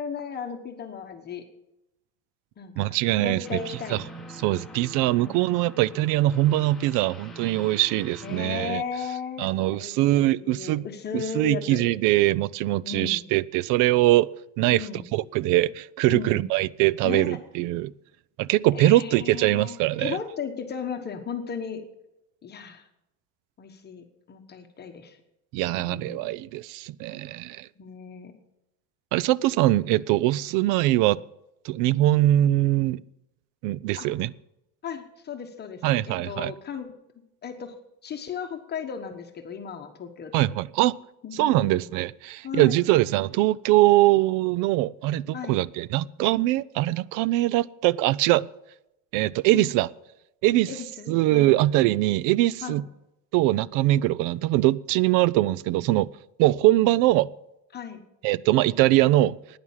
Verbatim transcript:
ね、あのピザの味。なん間違か、いないですね。もう一回行ピザ、きたい。そうです。ピザ、向こうのやっぱイタリアの本場のピザは本当に美味しいですね。あの、え薄い、薄、ー、薄い生薄いやつ。地でもちもちしうん、てて、それをナイフとフうん、ォークでくるくるうん。巻いて食べるってねいう。あ、結構え、ペロッといけちゃいますからね。ペロッといけちゃいますね、本当に。いやー、美味しい。もう一回行きたいです。いや、あれはいいですね。ねあれ、佐藤さん、えっと、お住まいはと日本ですよあ、ね。はい、そうです、そうです。はいえっと、はいはい。関、えっと、出身は北海道なんですけど、今は東京です。はいはい。あ、そうなんですね。いや、はい、実はですね、あの、東京の、あれ、どはい。こだっけ、中目あれ、中目だったか、あ、違う。えっと、恵比寿だ。恵比恵比寿寿あたりに、恵比寿は、と中目黒かな。多分どっちにもあると思うんですけど、その、もう本場の、はい。えっと、まあ、イタリアの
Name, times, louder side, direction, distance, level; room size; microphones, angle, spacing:
voice 1, 0.0-1.4 2.6-4.0 5.2-5.5 8.2-10.0 10.3-11.8 12.8-13.3 14.7-15.1 16.0-16.5 17.0-17.4 18.7-21.8 22.4-22.9 23.6-25.2 25.8-26.3 27.8-28.3 34.0-34.1 34.8-36.9 37.4-37.8 38.0-40.4 41.2-42.0 42.4-42.9 45.3-45.6 49.5-49.7 50.7-51.6 52.6-52.8 57.7-58.0, left 7 dB, 30° left, 1.2 m, -36 dB
voice 2, 2.8-3.6 3.9-4.0 4.4-8.8 9.4-10.9 11.1-14.3 14.6-17.9 18.4-20.2 25.5-27.7 29.1-31.2 31.6-33.0 33.6-34.3 35.8-36.5 40.3-40.9 41.3-48.5 49.1-49.9 50.4-50.7 51.1-52.8 53.3-56.1 56.4-57.3 58.2-59.4, right 16 dB, 65° right, 0.5 m, -22 dB
sound 1, 3.4-8.7, equal, ahead, 1.6 m, -44 dB
11.0 x 9.6 x 7.3 m
cardioid pair, 140°, 34 cm